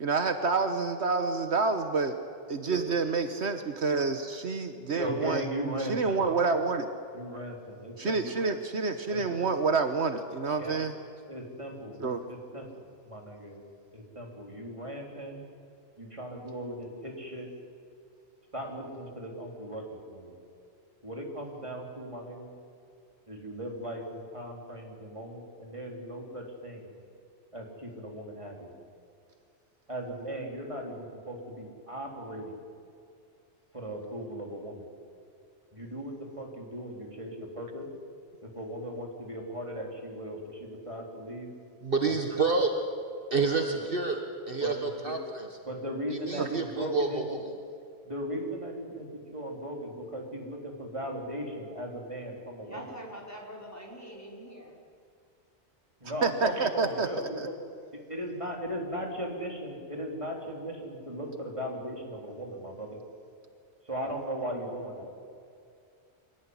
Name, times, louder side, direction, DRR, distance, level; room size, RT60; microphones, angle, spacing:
voice 1, 0.0-2.1 2.5-5.4 5.9-6.9 8.0-10.9 12.0-12.2 46.4-46.7 56.2-57.1, right 4 dB, 70° right, 8 dB, 1.5 m, -28 dB
voice 2, 4.9-6.2 7.1-8.2 9.1-9.5 10.6-10.9 11.3-12.7 13.1-13.6 13.9-15.4 16.0-17.5 18.5-19.8 20.1-20.4 21.0-22.5 23.3-26.9 27.5-28.7 29.9-32.5 33.7-34.9 35.7-37.9 38.4-41.5 42.0-42.6 43.7-43.8 44.6-45.2 45.7-47.2 48.0-49.1 49.3-52.8 56.0-57.5 58.1-63.0 63.8-65.1, equal, 25° right, 0 dB, 4.0 m, -37 dB
voice 3, 41.8-42.7 43.3-44.2 44.5-45.5 46.2-47.4, right 4 dB, 50° right, 4 dB, 1.7 m, -28 dB
voice 4, 52.6-54.8, equal, 15° left, -1 dB, 4.6 m, -44 dB
26.0 x 17.5 x 9.8 m, 2.4 s
omnidirectional pair, 1.2 m